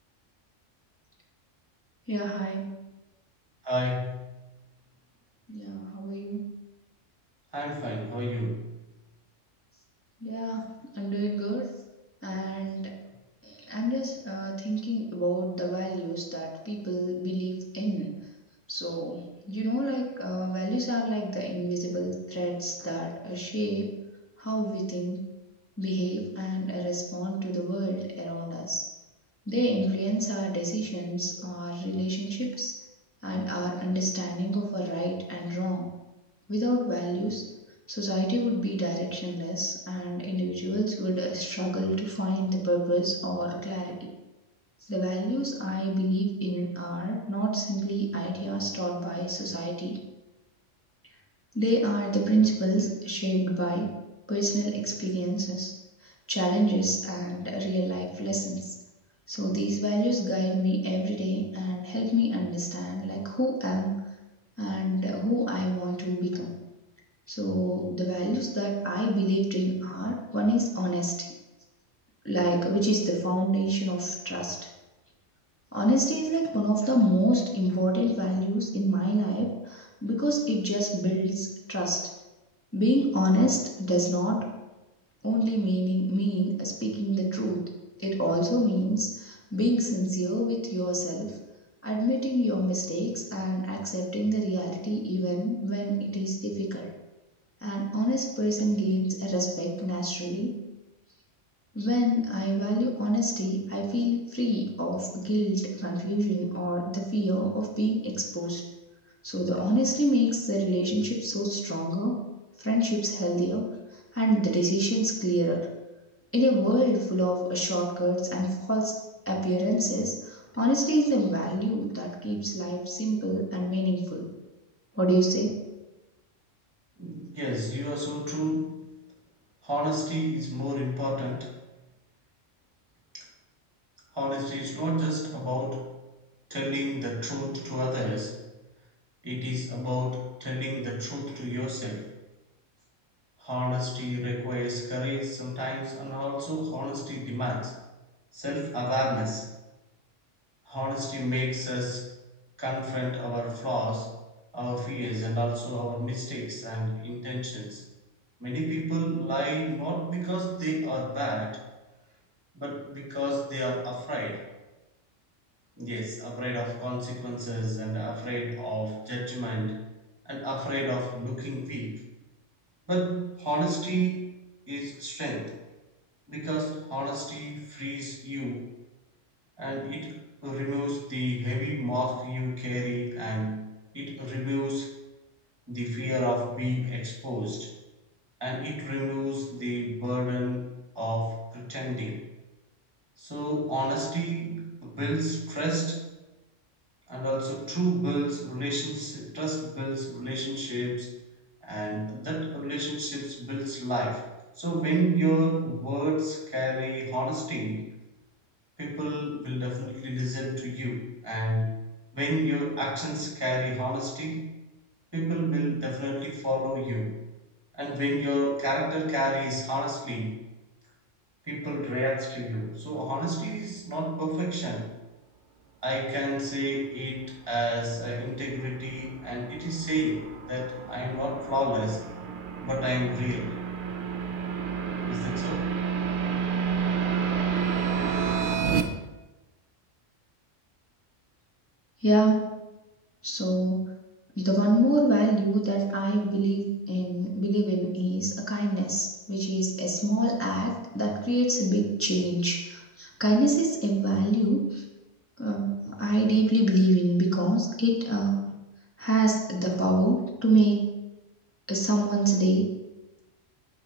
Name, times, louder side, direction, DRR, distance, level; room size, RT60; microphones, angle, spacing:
voice 1, 2.1-2.7 5.5-6.4 10.2-10.7 10.9-11.7 12.2-13.0 13.4-18.1 18.7-24.0 24.4-25.2 25.8-28.9 29.5-32.8 33.2-35.9 36.5-37.4 37.9-44.0 44.9-50.0 51.5-53.9 54.3-55.7 56.3-58.7 59.3-63.9 64.6-66.5 67.3-71.3 72.2-74.6 75.7-82.1 82.7-84.4 85.2-87.6 88.0-91.3 91.8-96.9 97.6-100.6 101.7-108.6 109.2-112.2 112.6-113.6 114.1-115.7 116.3-119.0 119.3-124.3 124.9-125.6 242.0-242.5 243.2-243.8 244.4-254.8 255.4-258.5 259.0-260.9 261.7-262.6, right 1 dB, 10° left, -2 dB, 1.0 m, -27 dB
voice 2, 3.6-4.3 7.5-8.6 127.0-128.8 129.6-131.5 133.1-133.3 134.1-135.9 136.5-138.4 139.2-142.1 143.4-147.7 148.3-149.5 150.7-152.1 152.6-154.1 154.5-157.8 158.4-161.6 162.5-164.4 165.8-169.8 170.3-172.0 172.9-174.2 174.7-175.5 176.3-178.7 179.6-183.7 183.9-184.9 185.7-187.7 188.4-190.7 191.0-192.2 193.2-196.0 197.1-201.1 201.6-204.2 204.6-207.8 208.8-211.7 212.1-214.5 215.1-217.1 217.7-220.4 221.5-224.9 225.8-232.0 232.6-233.5 235.0-235.7, equal, 20° right, -3 dB, 1.8 m, -30 dB
sound 1, 227.3-238.8, right 6 dB, 55° right, 0.6 m, -30 dB
9.5 x 5.6 x 2.9 m, 1.1 s
omnidirectional pair, 1.3 m